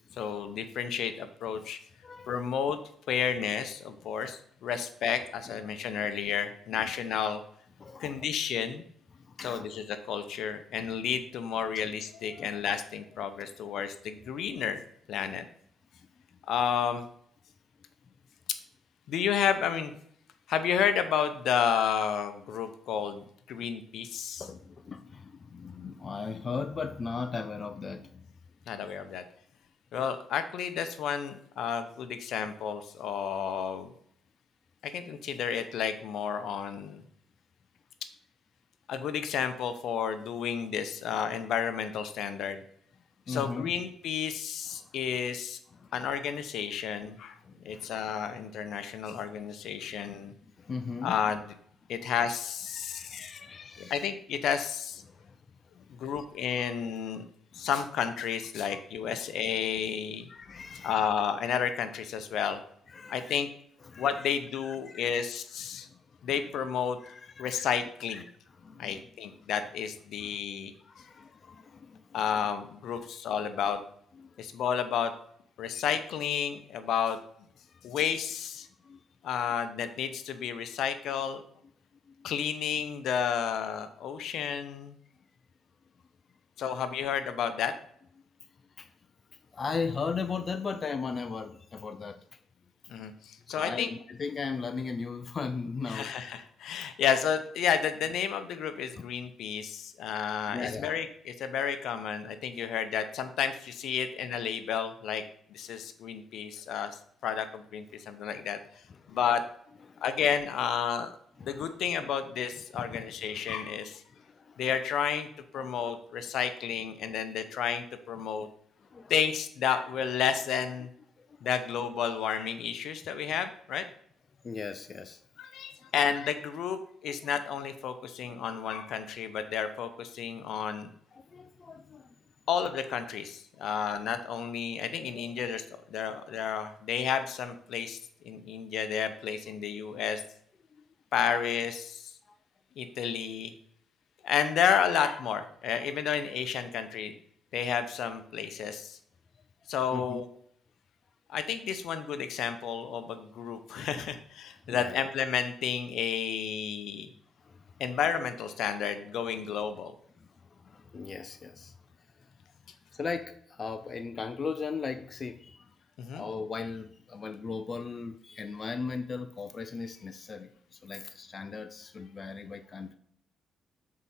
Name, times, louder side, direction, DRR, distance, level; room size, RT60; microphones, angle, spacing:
voice 1, 0.1-1.8 2.3-2.8 3.1-7.4 8.0-8.8 9.4-14.8 15.1-15.4 16.5-17.1 19.1-19.9 20.5-24.4 28.7-29.2 29.9-33.9 34.8-37.0 38.9-42.6 43.3-45.6 45.9-47.4 47.6-50.3 51.0-51.4 51.9-53.3 53.9-55.0 56.0-57.2 57.5-60.3 60.8-62.6 63.1-63.5 64.0-65.9 66.2-67.0 67.4-68.3 68.8-70.7 72.1-73.8 74.4-75.1 75.6-77.2 77.8-78.7 79.2-81.4 82.2-85.0 86.6-87.7 92.9-93.9 95.9-105.2 105.5-108.6 109.1-109.4 110.0-111.1 111.4-114.0 114.6-115.3 115.5-118.5 119.1-120.9 121.4-123.9 125.4-130.9 132.5-135.6 135.9-138.0 138.2-140.2 141.1-142.1 142.8-143.5 144.2-147.1 147.5-149.0 149.7-150.2 151.3-157.1 157.8-159.9 166.0-166.2, left 8 dB, 75° left, 10 dB, 0.7 m, -31 dB
voice 2, 7.8-8.3 9.1-9.7 12.4-12.5 13.4-13.5 16.3-16.4 24.4-28.3 43.3-43.7 44.8-45.0 45.7-46.0 47.4-47.9 49.1-49.3 50.4-51.2 52.7-54.0 55.0-55.4 55.7-56.3 57.5-57.7 58.7-58.8 59.1-59.2 60.3-61.1 62.9-63.3 63.8-64.3 64.7-65.2 65.7-66.3 67.0-67.7 68.1-68.2 68.6-69.1 69.4-69.5 70.2-70.4 70.8-72.2 73.0-73.1 74.2-74.4 75.7-75.8 77.7-77.9 78.8-79.0 82.1-82.3 88.8-88.9 89.5-92.4 93.6-96.1 99.0-99.1 100.5-100.9 106.6-106.7 108.9-109.2 109.9-110.1 111.4-111.7 112.0-112.1 112.7-113.0 113.3-113.6 114.2-114.6 115.6-115.7 118.8-119.1 121.2-121.5 124.4-125.2 125.8-125.9 127.1-127.2 131.1-132.1 133.7-133.9 134.9-135.3 140.8-140.9 142.3-142.4 149.9-150.2 154.6-155.0 157.4-157.8 160.2-161.8 162.2-162.3 162.9-165.7 166.1-172.9, left 5 dB, 40° left, 10 dB, 0.4 m, -38 dB
7.3 x 4.7 x 4.2 m, 0.68 s
cardioid pair, 90°, 0 cm